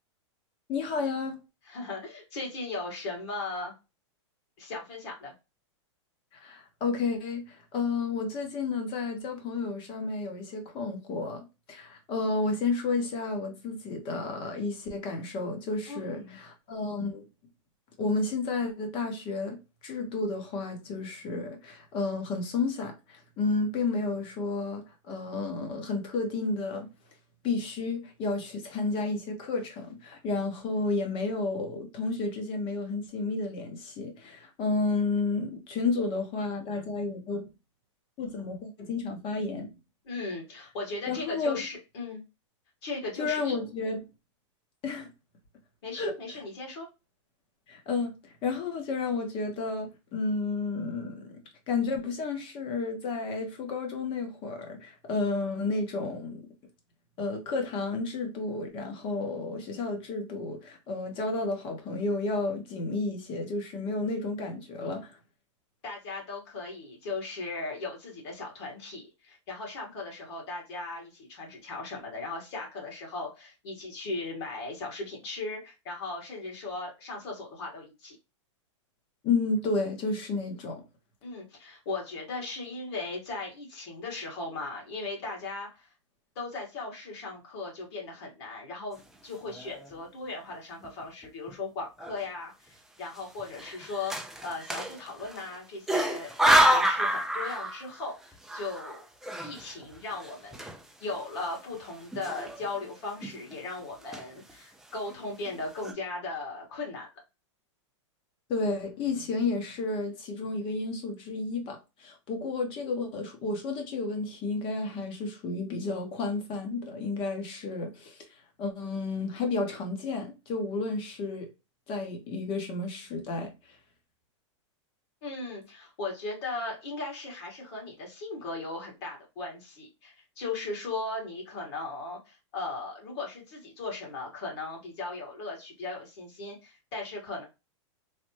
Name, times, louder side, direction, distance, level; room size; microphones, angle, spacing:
voice 1, 0.7-1.4 6.4-17.3 18.0-19.6 19.8-26.9 27.4-37.5 38.2-39.7 41.1-41.6 43.2-44.1 44.8-45.1 46.0-46.2 47.7-48.1 48.4-51.3 51.7-56.4 57.2-65.2 79.2-80.8 108.5-118.2 118.6-121.5 121.9-123.5, left 3 dB, 35° left, 1.0 m, -31 dB
voice 2, 1.7-3.7 4.6-5.3 15.9-16.4 40.0-42.3 42.8-43.6 45.8-46.9 65.8-78.2 81.2-85.9 86.4-96.3 96.6-99.0 99.4-100.7 101.0-107.1 125.2-137.4, left 3 dB, 60° left, 1.8 m, -37 dB
sound 1, 89.4-89.9 90.5-90.6 90.8-91.5 92.0-92.2 93.2-95.5 95.9-98.0 98.3-101.2 101.4-101.6 102.1-102.8 103.2-103.5 103.9-104.5 105.1-105.2 105.5-105.9, right 1 dB, ahead, 0.4 m, -28 dB
3.3 x 2.1 x 2.8 m
hypercardioid pair, 135°, 16 cm